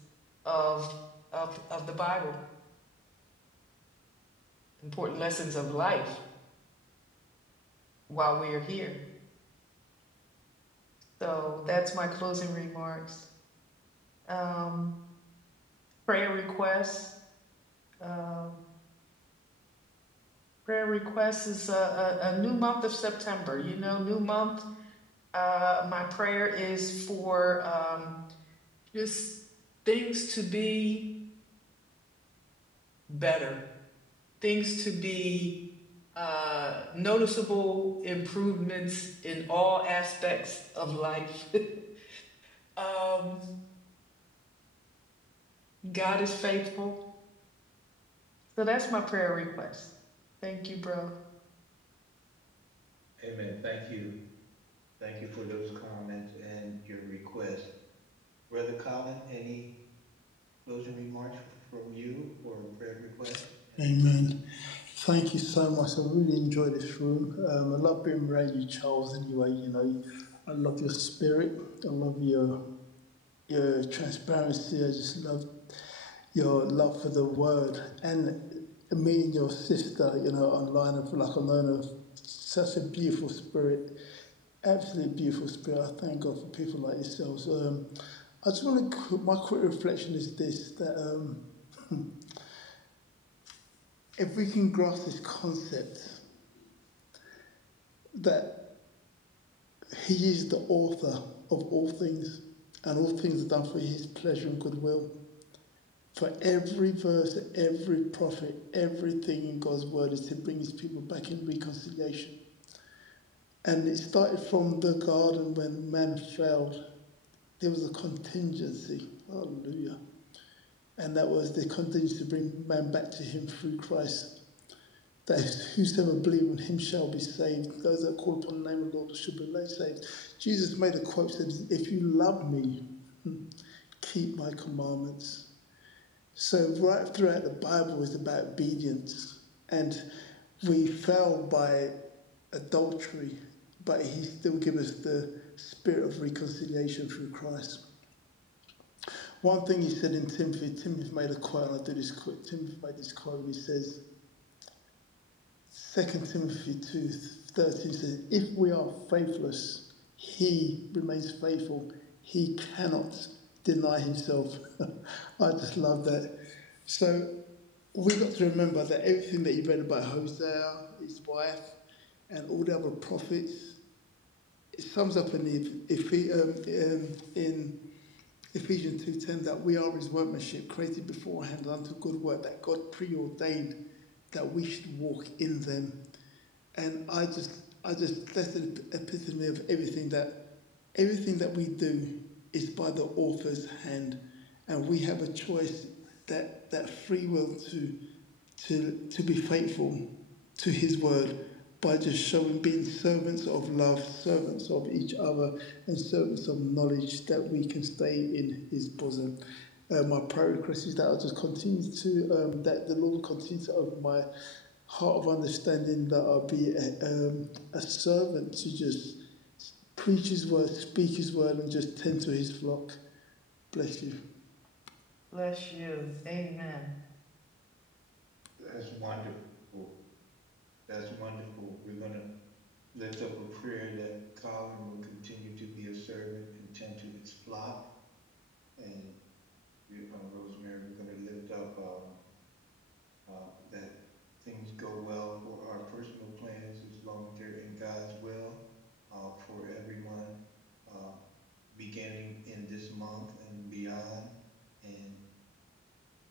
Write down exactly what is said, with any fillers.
of, of, of the Bible. Important lessons of life while we are here. So that's my closing remarks. Um, prayer requests. Um, prayer requests is a, a, a new month of September. You know, new month. Uh, my prayer is for um, just things to be better, things to be uh, noticeable improvements in all aspects of life. um, God is faithful. So that's my prayer request. Thank you, bro. Amen. Thank you. Thank you for those comments and your request. Brother Colin, any closing remarks from you or prayer request? Amen. Thank you so much. I really enjoyed this room. Um, I love being around you, Charles, anyway. You know, I love your spirit. I love your, your transparency. I just love your love for the word. And me and your sister, you know, online, I feel like I'm known such a beautiful spirit. Absolutely beautiful spirit. I thank God for people like yourselves. Um, I just want to, my quick reflection is this, that um, if we can grasp this concept that he is the author of all things, and all things are done for his pleasure and goodwill. For every verse, every prophet, everything in God's word is to bring his people back in reconciliation. And it started from the garden when man failed. There was a contingency, hallelujah. And that was the contingency to bring man back to him through Christ. That whosoever believes in him shall be saved. Those that call upon the name of the Lord should be saved. Jesus made a quote, said, if you love me, keep my commandments. So right throughout the Bible is about obedience. And we fell by adultery, but he still gives us the spirit of reconciliation through Christ. One thing he said in Timothy, Timothy made a quote, and I do this quote, Timothy made this quote, and he says, Second Timothy two thirteen says, if we are faithless, he remains faithful. He cannot deny himself. I just love that. So we've got to remember that everything that you read about Hosea, his wife, and all the other prophets, it sums up in, the, if he, um, um, in Ephesians two ten that we are his workmanship, created beforehand unto good work, that God preordained that we should walk in them. And I just, I just, that's the epitome of everything that, everything that we do is by the author's hand, and we have a choice, that that free will to, to, to be faithful to his word, by just showing, being servants of love, servants of each other, and servants of knowledge, that we can stay in his bosom. Uh, my prayer request is that I just continue to, um, that the Lord continue to open my heart of understanding, that I'll be a, um, a servant to just preach his word, speak his word, and just tend to his flock. Bless you. Bless you. Amen. That's wonderful. That's wonderful. We're going to lift up a prayer that Colin will continue to be a servant and tend to his flock. And we, uh, Rosemary, we're going to lift up uh, uh, that things go well for our personal plans as long as they're in God's will, uh, for everyone uh, beginning in this month and beyond. And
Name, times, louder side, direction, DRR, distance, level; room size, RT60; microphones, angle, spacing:
voice 1, 0.4-0.9 1.3-2.3 4.8-6.2 8.1-9.0 11.2-13.2 14.3-14.9 16.1-17.1 18.0-18.6 20.7-24.5 25.3-28.2 28.9-29.3 29.9-31.0 33.1-33.6 34.4-35.5 36.2-41.7 42.0-42.2 42.8-43.4 45.8-46.9 48.6-49.9 50.4-51.1 225.3-226.9, equal, 5° left, 1 dB, 0.9 m, -31 dB
voice 2, 53.2-54.1 55.0-57.7 58.5-59.7 60.7-61.4 61.7-63.4 63.7-63.8 228.6-229.3 229.7-229.9 230.9-232.2 232.9-234.1 234.4-237.7 238.8-239.1 239.9-242.1 243.3-243.9 244.5-248.5 249.1-250.3 250.9-251.2 251.7-254.3 254.8-255.2, right 2 dB, 85° right, 0 dB, 1.5 m, -42 dB
voice 3, 63.8-72.7 73.5-78.6 78.9-81.9 82.2-84.3 84.6-91.4 91.8-92.1 92.4-92.8 94.1-96.2 97.3-97.4 98.1-98.5 99.9-102.4 102.8-105.1 106.1-112.4 113.6-116.9 117.6-120.0 120.3-120.4 121.0-124.3 125.3-132.8 133.2-133.4 133.7-135.4 136.4-139.4 139.7-141.9 142.5-143.4 143.8-145.3 145.6-147.8 149.0-154.0 155.7-159.8 160.2-161.9 162.3-163.3 163.6-167.4 167.9-171.6 172.3-173.7 174.7-177.8 178.5-183.7 184.3-185.9 186.7-187.6 187.8-190.3 190.9-192.1 192.5-194.2 194.7-195.9 196.3-198.0 198.6-200.1 200.6-201.5 201.8-214.6 214.9-219.1 219.6-219.7 220.0-222.8 223.7-224.2, left 4 dB, 65° left, 10 dB, 0.5 m, -30 dB
8.1 x 3.7 x 5.9 m, 0.97 s
head